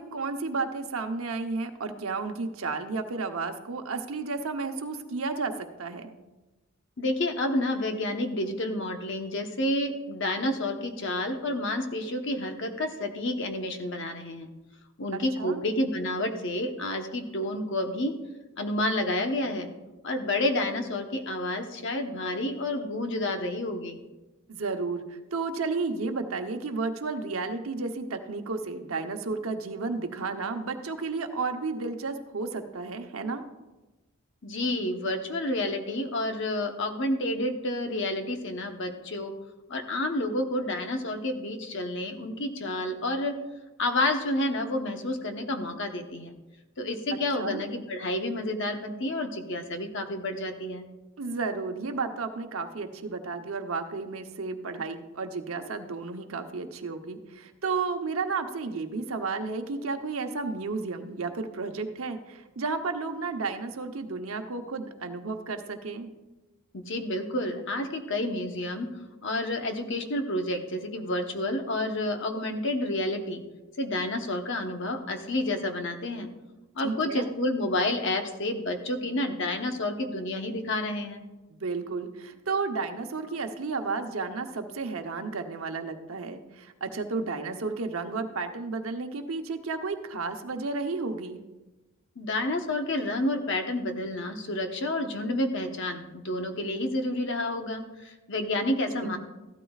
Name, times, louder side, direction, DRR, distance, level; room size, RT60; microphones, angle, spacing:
voice 1, 0.0-6.1 15.1-15.6 24.5-33.4 47.1-47.6 51.2-66.1 76.8-77.3 81.5-91.4 99.0-99.2, right 4 dB, 75° right, 6 dB, 0.9 m, -32 dB
voice 2, 7.0-14.5 15.0-18.1 18.6-19.7 20.0-24.0 34.4-39.3 39.7-43.4 43.8-46.3 46.8-50.9 66.7-68.9 69.2-73.4 73.8-76.3 76.7-81.2 92.2-99.2, left 1 dB, 60° left, 5 dB, 1.0 m, -29 dB
15.0 x 12.5 x 2.4 m, 1.1 s
head